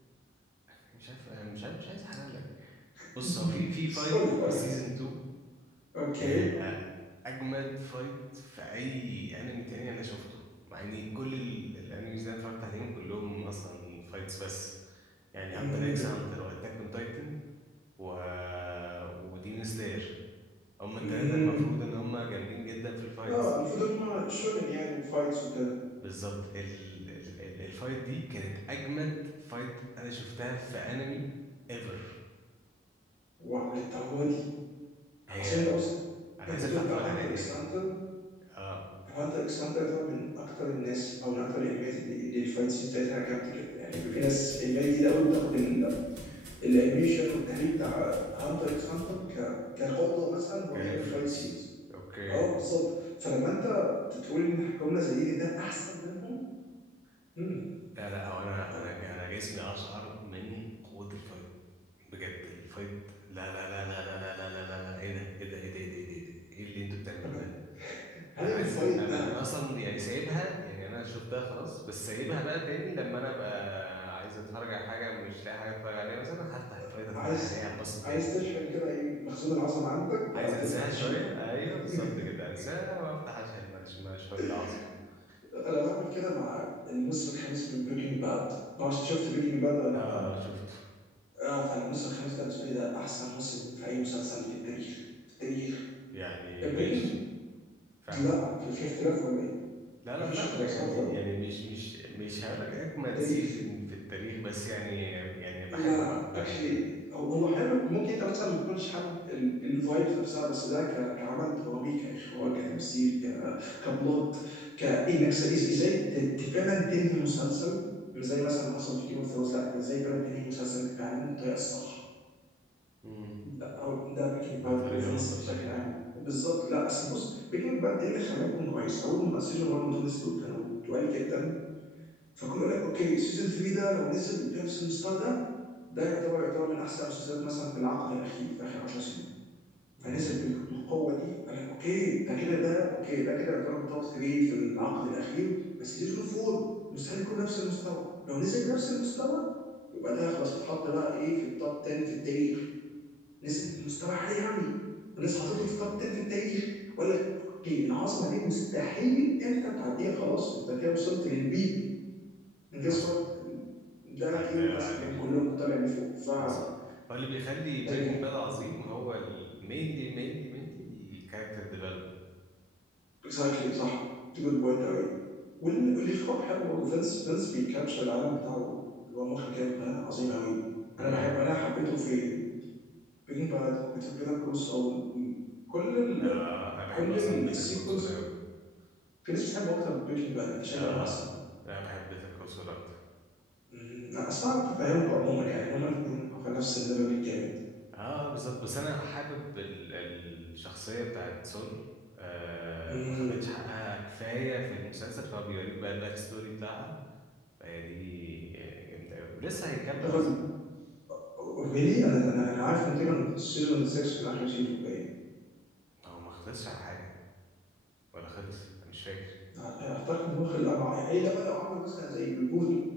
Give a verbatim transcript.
مش عارف أنا مش عايز مش عايز أحرق لك. بُص هو في في fight قُل لي في طيب. season two أوكي. آآ أجمد fight في أي anime تاني أنا شُفته، مع إني كل ال الanimes اللي أنا اتفرجت عليهم كلّهم أصلًا fights بس، يعني Hunter x إمم. Hunter وAttack on Titan و وDemon Slayer هُم التلاتة إمم. المفروض إن هُم جامدين جدًا في الfights. آه، المفروض إن هُم shonen يعني وfights وكده. بالضبط ال ال ال الfight دي كانت أجمد fight أنا شُفتها في anime ever. واو! للدرجة دي! هو هي ثانية بس، أنا أنت عايزك بتقول ده تتفرج عليها Hunter x تاني. Hunter؟ آه. Hunter x Hunter ده من أكتر الناس أو من أكتر الأنميات اللي اللي الfight scene بتاعتها جامدة جدًا، يعني بيبقى في ناس أنميات كتير أوي بتاخد ال الanimation والتحريك بتاع Hunter x Hunter ك كقدوة مثلًا هو بيعمل fight كreference scenes. أوكي. آه بالضبط، فلمّا أنت ت تقول لي جملة زي دي، ده أحسن منهم! إمم. لا، لأ، هو أنا أنا ج أنا جسمي أشعر من قوة الfight بجد الfight لا، لا، لا، لا، لا، لا، لا، لا، لا، لا، إيه ده، إيه ده، إيه ده، إيه ده، إيه ده، إيه ده، إيه اللي أنتم بتعملوه ده؟ أنا هل عايز الfight أنا ده أنا أصلًا يعني سايبها يعني أنا شُفتها خلاص، بس سايبها بقى تاني لمّا أنا أبقى عايز أتفرج على حاجة مش لاقي حاجة أتفرج عليها مثلًا، هافتح الfight أتفرج عايز عليها أتبسط عايز جدًا. تشحن كده إيه، مخزون العظمة عندك عايز فتفتح أنساها تشحنه. شوية، أيوه بالضبط كده، أنساها وأفتح أشحن مش مشحون العظمة. أنا باعمل كده مع الموسم الخامس من Breaking Bad، ما أعرفش أنت شُفت Breaking Bad والّا لأ؟ آه، شُفته. آه، فأنا الموسم الخامس ده بالنسبة لي ده أحسن موسم في أي مسلسل في التاريخ، في التاريخ. يعني Breaking ماشي، فاهمك. لأ، في في اختلاف والّا إيه؟ لا، ما لا، فيش لأ، اختلاف صح يعني كده؟ يعني مش مش مش هاقول لك في أجمد التاريخ. season في التاريخ، بس يعني يعني باحبه لا أكتر actually يعني. هو هو حلو، ممكن أنت مثلًا ما تكونش حابب ال الvibes نفسها، بس ده ك كعمل درامي، كإخراج، كتمثيل، ك كplot، كإنك س إز إزاي ت ت فعلًا تنهي مسلسل، مش زي مثلًا ما حصل في Game of Thrones، لأ، أنت إزاي فعلًا تنهي مسلسل فعلًا بالطريقة الصح. إمم. لأ، هو ده Breaking Bad بطريقة وVice بشكل متقنة. عام. بالضبط، لأ، أصل بُص Breaking Bad إيه اللي خلّاه يكون كويس؟ أول ما season one و2 نزلوا كانوا تُقال جدًا، فكله يقول لك أوكي season three ده لو نزل بنفس المستوى ده، ده يعتبر يعتبر من أحسن المسلسلات مثلًا في العقد الأخير في آخر عشر سنين. فنزل إمم. بال بالقوة دي، قال لك أوكي ده كده ده أوكي ده كده يعتبر top three في العقد الأخير، بس season four مستحيل يكون نفس المستوى، لو نزل بنفس المستوى يبقى ده خلاص هيتحط بقى إيه في الtop ten في التاريخ، نزل بمستوى عالي أوي، والناس حطته في الtop ten في التاريخ، وقال لك أوكي العظمة دي مستحيل أنت تعديها خلاص، أنت كده وصلت للpeak. and guess حصل. what ده جه عدّى ونفس عليه. الكلام كلّهم طلع لفوق، ف حصل. هو اللي بيخلّي Breaking Bad عظيم هو ال mainly mainly mainly الcharacter development. exactly صح، دي good point أوي. وال والإخراج حلو برضه، فينس فينس بيكابتشر العالم بتاعه اللي هو مخرج كده بطريقة عظيمة أوي. أنا إمم. باحب أنا حبيته في Breaking Bad وحبيته في Better Call Saul، م كل ال آه، أنا باحب كل أصلًا better call saul الsequels. أوي. في ناس بتحبه أكتر من Breaking Bad، أنت شايف أنهي أحسن؟ آه، لأ باحب better call saul أكتر. إمم، لأ أصل أنا بافهّمكم عمومًا يعني هُم الاتنين في نفس الlevel الجامد. آه بالضبط، بس أنا حابب ال الشخصية بتاعة سول آآ ما خدتش إمم. حقها كفاية في المسلسل، فهو بيورّيك بقى الback story بتاعها، فهي دي جامدة أوي، ولسه هيكمّل أصلًا. really أنا أنا أنا عارف إن تقريبًا season six كان آخر season باين. هو ما خلصش على حاجة والّا خلص؟ أنا مش فاكر. أ أعتقد إن هو خل أما إلا بقى لو عملوا مثلًا زي reboot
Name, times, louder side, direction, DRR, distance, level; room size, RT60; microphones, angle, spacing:
voice 1, 0.7-2.8 3.1-4.2 4.5-5.2 6.2-6.8 7.2-17.3 18.0-20.1 20.8-23.3 26.0-29.7 30.0-31.2 31.7-32.2 35.3-35.7 36.4-37.6 38.5-38.8 50.7-51.5 51.9-52.4 58.0-61.4 62.0-62.9 63.3-67.5 68.4-78.3 80.3-84.7 89.9-90.9 96.1-97.1 98.0-98.3 100.0-106.8 123.0-123.4 124.6-125.7 140.0-140.3 155.5-155.8 162.9-163.0 164.3-165.2 166.3-166.6 167.1-172.0 181.0-181.2 186.2-188.3 190.7-191.2 191.6-193.0 197.9-201.8 202.1-206.9 207.6-210.3 216.0-217.1 218.1-219.7, right 1 dB, 15° right, -2 dB, 0.4 m, -39 dB
voice 2, 2.9-4.8 5.9-6.5 15.5-16.1 21.0-21.6 23.2-25.7 33.4-34.4 35.4-35.9 36.5-38.0 39.1-51.6 52.3-56.4 57.4-57.7 58.7-58.8 67.2-67.4 67.7-69.3 76.8-76.9 77.1-77.5 78.0-81.1 81.9-82.2 84.4-84.8 85.5-88.5 88.8-90.3 91.3-95.0 95.4-95.8 96.6-97.1 98.1-99.5 100.2-101.1 103.2-103.5 105.7-106.8 107.1-117.9 118.1-122.0 123.4-131.5 132.4-135.4 135.9-139.3 140.0-146.6 146.9-149.4 149.9-152.6 153.4-154.7 155.2-156.7 157.0-157.3 157.6-161.7 162.7-163.6 164.0-166.6 167.9-168.2 173.2-174.0 174.2-175.1 175.6-178.8 179.1-180.6 181.0-182.5 183.3-185.3 185.7-186.4 186.9-188.1 189.2-191.3 193.7-197.5 202.8-203.4 210.0-210.3 211.4-215.1 219.5-222.7, equal, 85° left, -9 dB, 1.3 m, -31 dB
sound 1, 43.0-49.1, right 1 dB, 65° right, 0.7 m, -46 dB
4.0 x 2.1 x 3.3 m, 1.3 s
head